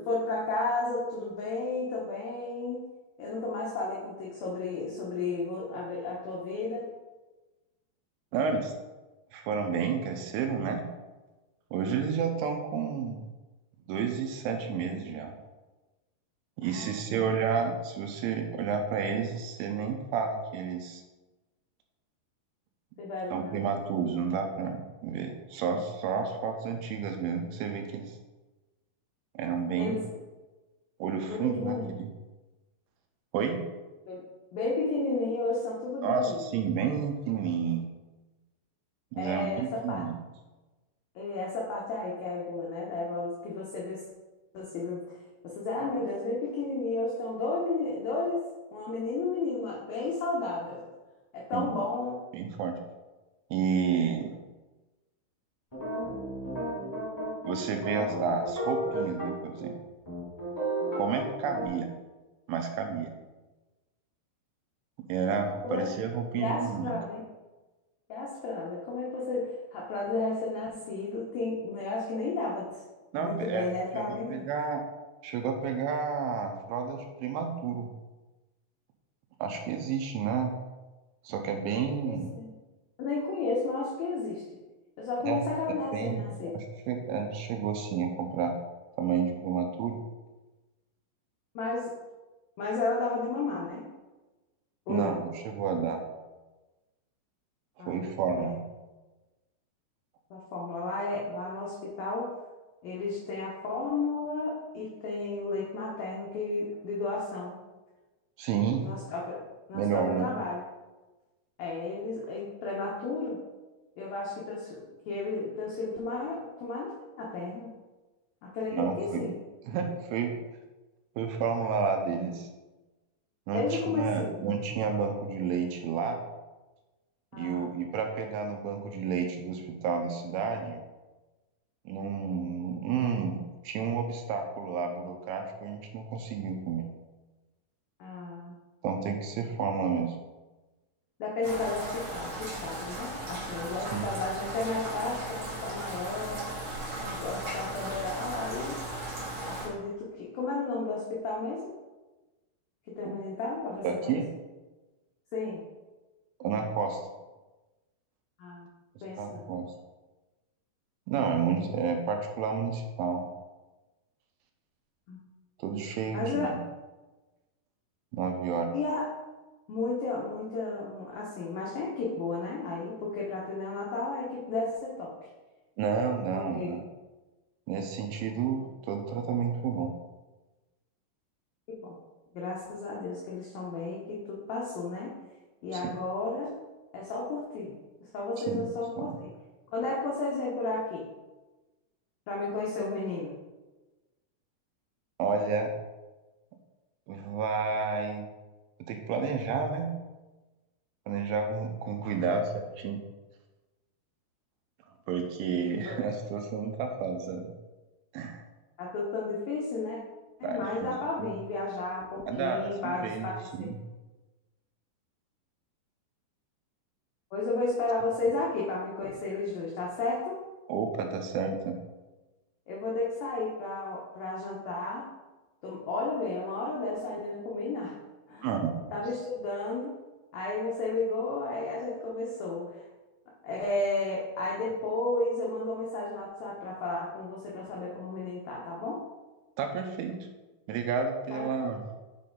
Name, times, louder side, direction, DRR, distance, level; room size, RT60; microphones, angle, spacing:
voice 1, 0.0-2.8 3.2-6.9 16.6-17.3 23.0-23.6 29.8-30.0 31.3-32.0 34.1-34.2 34.5-36.5 39.2-40.0 41.2-44.0 44.5-45.2 45.4-48.4 48.7-50.8 51.3-52.2 65.6-65.9 66.3-67.2 68.1-72.8 73.2-74.5 82.1-82.5 83.0-84.4 85.0-86.6 91.6-91.9 92.6-93.9 94.9-95.2 97.8-98.1 98.4-98.5 100.3-102.3 102.8-107.6 108.8-109.4 109.7-110.7 111.6-113.4 114.0-117.7 118.4-119.3 123.5-124.4 127.3-127.7 138.0-138.5 141.2-146.4 147.0-148.8 149.4-151.7 153.0-154.2 155.3-155.6 158.4-158.7 159.0-159.5 165.1-165.2 166.1-166.5 168.7-169.0 169.7-175.1 176.3-176.7 181.7-181.9 182.3-185.2 185.6-186.6 186.9-189.3 189.7-191.1 192.3-193.4 205.9-206.0 208.8-210.0 210.4-213.7 217.3-220.4 222.7-225.1 225.6-228.0 228.3-228.5 228.9-229.9 230.3-232.8 233.4-239.0 241.3-241.4, left 3 dB, 90° left, -3 dB, 2.0 m, -33 dB
voice 2, 8.3-8.7 9.3-10.9 11.7-13.2 13.9-15.4 16.6-21.0 23.3-28.1 29.3-30.0 31.0-32.1 33.3-33.6 36.0-37.9 39.1-40.2 51.5-51.7 52.3-52.8 53.5-54.3 57.4-59.7 61.0-61.9 62.5-63.1 65.1-67.0 73.1-73.7 73.9-74.8 75.2-77.9 79.4-80.5 81.2-82.3 85.2-85.4 85.9-86.3 86.5-88.6 89.0-90.0 94.9-95.2 95.4-96.0 97.9-98.6 108.4-108.8 109.7-110.3 118.7-119.3 119.7-120.3 121.2-122.5 123.5-126.2 127.3-130.8 131.9-136.9 138.8-140.2 143.9-144.1 153.0-153.2 153.8-154.3 156.4-157.0 159.2-159.7 161.1-163.3 165.6-166.6 168.1-168.7 175.8-176.8 177.7-179.9 185.7-185.8 188.4-188.6 189.0-189.2 195.2-195.7 197.1-198.3 198.8-199.9 201.1-203.0 205.1-207.5 208.1-208.4 210.4-210.9 212.3-213.3 213.5-213.8 220.7-221.8 228.4-228.8 239.6-240.2 240.7-241.8, right 6 dB, 85° right, 4 dB, 3.0 m, -31 dB
sound 1, 55.7-59.3 59.6-59.7 60.0-61.7, right 1 dB, 30° left, 0.4 m, -33 dB
Rain, 141.4-149.7, right 1 dB, 55° right, 1.7 m, -37 dB
7.5 x 5.9 x 3.8 m, 1.1 s
omnidirectional pair, 5.7 m